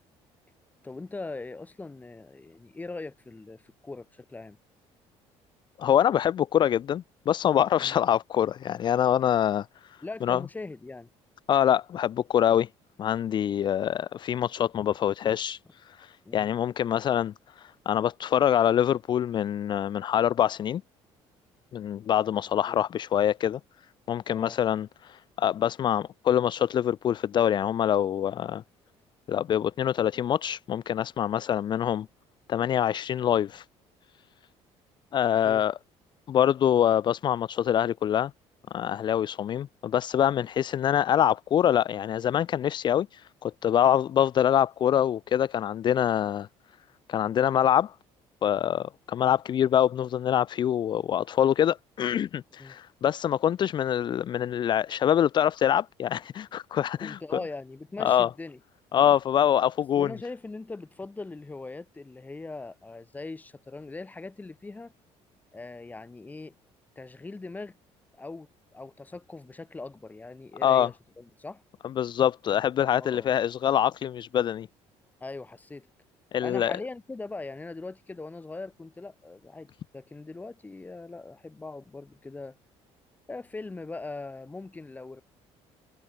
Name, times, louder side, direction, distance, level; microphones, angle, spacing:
voice 1, 0.8-4.6 7.8-7.9 10.0-11.1 16.2-16.5 22.7-22.8 24.3-24.6 35.4-35.6 52.6-52.8 57.0-58.6 60.0-64.9 65.5-66.5 67.0-67.8 68.1-71.6 73.0-73.3 75.2-75.9 76.4-82.6 83.3-85.2, left 3 dB, 15° left, 7.9 m, -40 dB
voice 2, 5.8-10.4 11.5-12.7 13.0-15.6 15.9-20.8 21.7-23.6 24.1-28.6 29.3-32.1 32.5-33.6 35.1-35.7 36.3-38.3 38.7-46.5 47.1-47.9 48.4-57.2 58.0-58.3 58.9-60.1 70.6-70.9 72.0-74.7 76.3-76.7, left 10 dB, 40° left, 0.9 m, -25 dB
cardioid pair, 140°, 11 cm